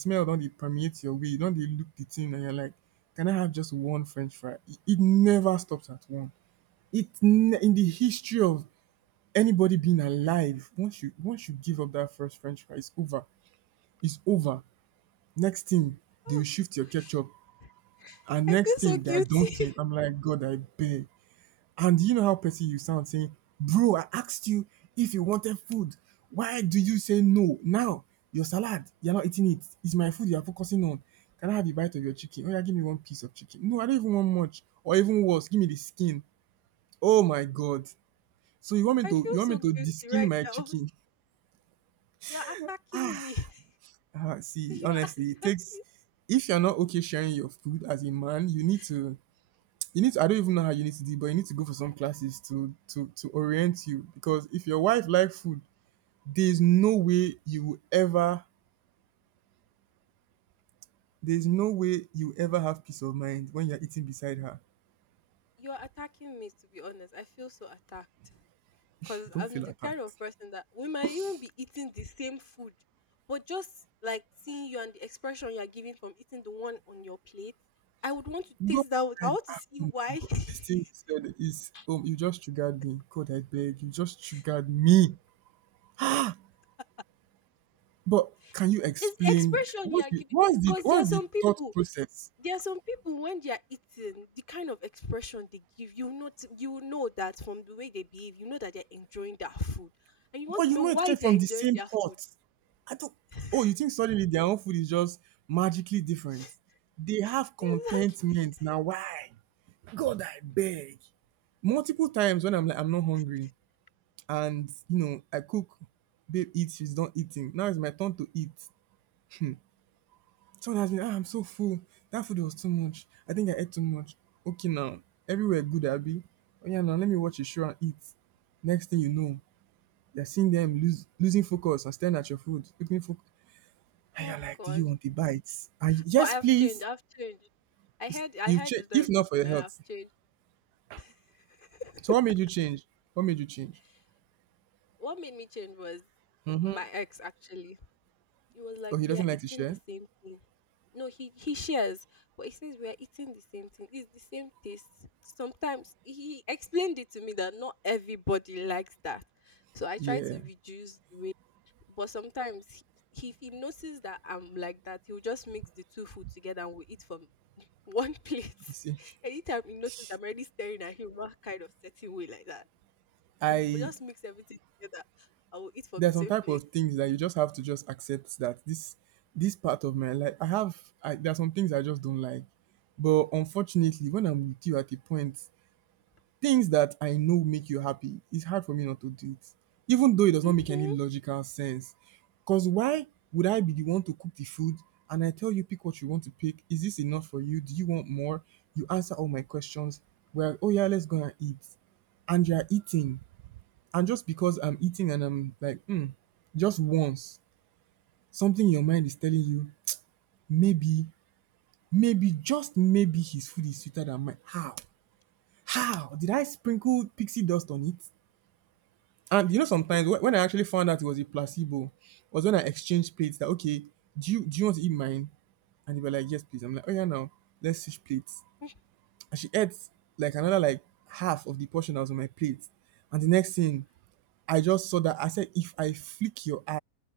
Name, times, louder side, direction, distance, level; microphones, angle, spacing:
voice 1, 0.0-2.7 3.2-6.3 6.9-8.7 9.3-13.2 14.0-14.6 15.4-16.0 16.3-17.3 18.3-21.1 21.8-23.3 23.6-24.7 25.0-26.0 26.3-28.0 28.3-31.0 31.4-34.6 34.8-36.2 37.0-37.9 38.6-40.9 42.2-43.4 44.1-45.7 46.3-49.2 49.9-55.6 56.3-58.4 61.2-64.6 69.0-69.9 71.0-71.3 78.6-78.8 79.2-79.9 80.7-85.2 86.0-86.4 88.1-89.6 89.9-92.3 100.6-102.1 102.9-103.1 103.5-105.2 105.5-106.5 107.0-109.3 109.9-111.0 111.6-113.5 114.3-115.7 116.3-118.5 119.3-119.6 120.6-121.8 122.1-124.1 124.5-125.0 125.3-126.2 126.6-128.0 128.6-129.4 130.1-133.2 134.1-136.7 138.1-138.2 138.5-139.6 140.9-141.0 142.1-142.8 143.2-143.7 146.5-146.8 148.9-149.8 160.0-160.4 168.8-169.1 169.9-170.1 173.4-173.9 176.0-178.9 179.4-182.4 183.0-185.4 186.4-189.4 189.9-192.2 192.5-193.1 193.3-194.8 195.1-198.4 198.8-200.0 200.3-201.6 202.3-203.2 203.9-206.1 206.5-207.4 208.3-210.0 210.5-211.1 211.9-214.8 215.7-218.0 219.3-223.9 224.2-225.3 225.9-227.3 227.6-228.4 229.3-229.8 230.2-230.8 231.1-232.6 233.1-233.8 234.5-236.8, right 15 dB, 85° right, 1.2 m, -28 dB
voice 2, 18.5-19.7 39.0-40.7 42.3-43.5 44.7-45.1 45.4-45.8 65.6-68.1 69.1-72.7 73.3-73.7 74.0-77.5 78.0-80.7 81.7-81.9 84.3-84.4 89.0-90.1 90.7-91.7 92.4-93.6 93.9-99.9 100.3-101.9 103.3-103.6 106.3-106.5 107.6-108.0 134.2-134.8 136.2-137.4 138.0-139.1 139.4-140.1 141.0-141.1 141.8-142.0 145.0-146.0 146.6-147.8 148.5-149.3 149.5-150.4 150.9-152.0 152.4-154.8 155.4-161.3 162.0-162.8 163.1-165.6 165.9-167.3 167.6-171.7 172.0-172.6 173.5-175.0 175.5-176.6 190.4-191.0 228.6-228.7, left 3 dB, 30° left, 2.7 m, -36 dB
omnidirectional pair, 1.7 m